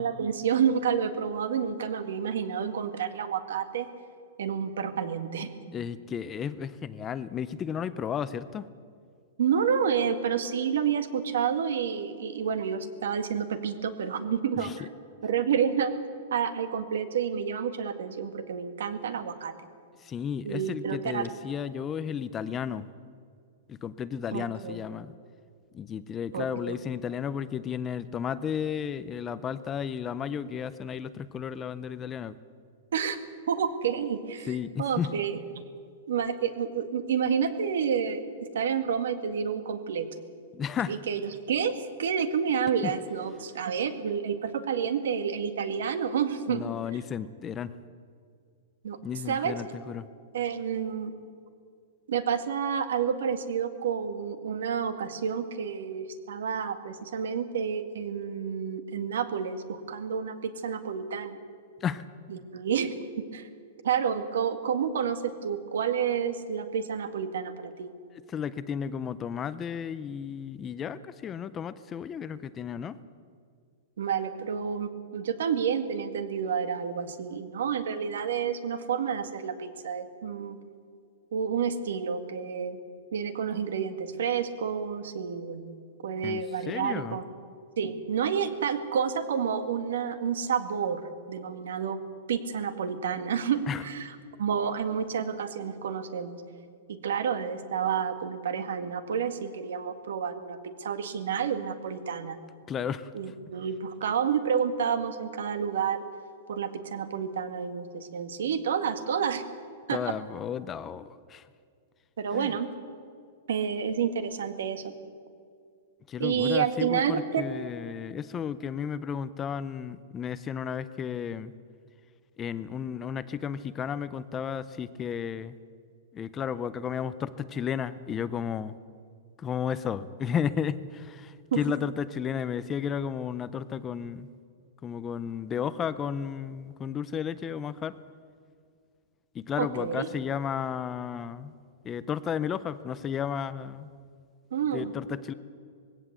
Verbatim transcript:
la atención, nunca lo he probado y nunca me habría imaginado encontrar el aguacate en un perro caliente. Es que es, es genial. Me dijiste que no lo he probado, ¿cierto? No, no, eh, pero sí lo había escuchado y, y- y bueno, yo estaba diciendo Pepito, pero no, me refería a- al completo y me llama mucho la atención porque me encanta el aguacate. Sí, es Y el que creo que te era... decía yo, es el italiano. El completo italiano Ok, se llama. Y que tiene- claro, le ok. dicen italiano porque tiene el tomate, eh, la palta y la mayo que hacen ahí los tres colores de la bandera italiana. Ok, Sí. ok. Ma- eh, m- m- Imagínate estar en Roma y pedir un completo. Y que ellos, ¿qué es? ¿Qué? ¿De qué me hablas? No, pues, a ver, el, el perro caliente, el, el italiano. No, ni se enteran. No, Ni se ¿sabes? enteran, te juro. Em, Me pasa algo parecido con una ocasión que estaba precisamente en, en Nápoles buscando una pizza napolitana. Y claro, ¿cómo, cómo conoces tú? ¿Cuál es la pizza napolitana para ti? Esta es la que tiene como tomate y, y ya casi, ¿o no? Tomate y cebolla creo que tiene, ¿o no? Vale, pero yo también tenía entendido era algo así, y no, en realidad es una forma de hacer la pizza, es un, un estilo que viene con los ingredientes frescos y bueno, ¿En puede variar serio? con... Sí, no hay tal cosa como una, un sabor denominado pizza napolitana, como en muchas ocasiones conocemos. Y claro, estaba con mi pareja en Nápoles y queríamos probar una pizza original napolitana. Claro. Y, y buscábamos y preguntábamos en cada lugar por la pizza napolitana y nos decían, sí, todas, todas. Toda puta. Oh. Pero bueno, eh, es interesante eso. Qué Y locura, al sí, pues final, ¿qué? porque eso que a mí me preguntaban, me decían una vez que en un- una chica mexicana me contaba si es que, eh, claro, pues acá comíamos torta chilena y yo como, ¿cómo eso? ¿Qué es la torta chilena? Y me decía que era como una torta con, como con, de hoja con, con dulce de leche o manjar. Y claro, Ok. pues acá se llama eh, torta de mil hojas, no se llama eh, Mm. torta chilena.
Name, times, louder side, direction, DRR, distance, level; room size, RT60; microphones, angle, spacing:
voice 1, 0.0-3.9 4.4-5.5 9.4-14.9 15.2-15.9 16.3-19.5 20.4-21.3 24.3-24.8 26.3-26.7 32.9-33.2 33.5-35.4 36.1-38.2 38.5-40.1 40.9-46.6 48.8-49.0 49.3-49.5 50.3-51.1 52.1-61.4 62.3-63.5 63.8-67.9 74.0-80.6 81.3-82.8 83.1-85.7 86.0-87.2 87.8-91.0 91.3-92.0 92.3-94.1 94.4-96.4 96.9-102.4 103.1-106.0 106.5-109.4 109.9-110.1 112.2-112.7 113.5-114.9 116.2-117.4 131.5-131.6 139.6-140.1 144.5-144.9, right 7 dB, 80° right, 10 dB, 1.9 m, -29 dB
voice 2, 5.7-8.7 14.6-14.8 20.0-22.9 23.7-25.1 25.7-32.4 34.5-35.1 40.5-41.0 42.8-42.9 46.5-47.7 49.0-50.1 61.8-62.1 68.1-73.0 86.2-87.2 93.7-93.8 102.7-103.1 109.9-111.5 112.3-112.5 116.1-121.5 122.4-125.5 126.1-128.7 129.4-134.3 134.8-138.0 139.3-141.5 141.8-143.9 144.7-145.3, left 7 dB, 15° left, 14 dB, 0.5 m, -33 dB
20.5 x 16.5 x 8.1 m, 2.2 s
supercardioid pair, 175°, 0 cm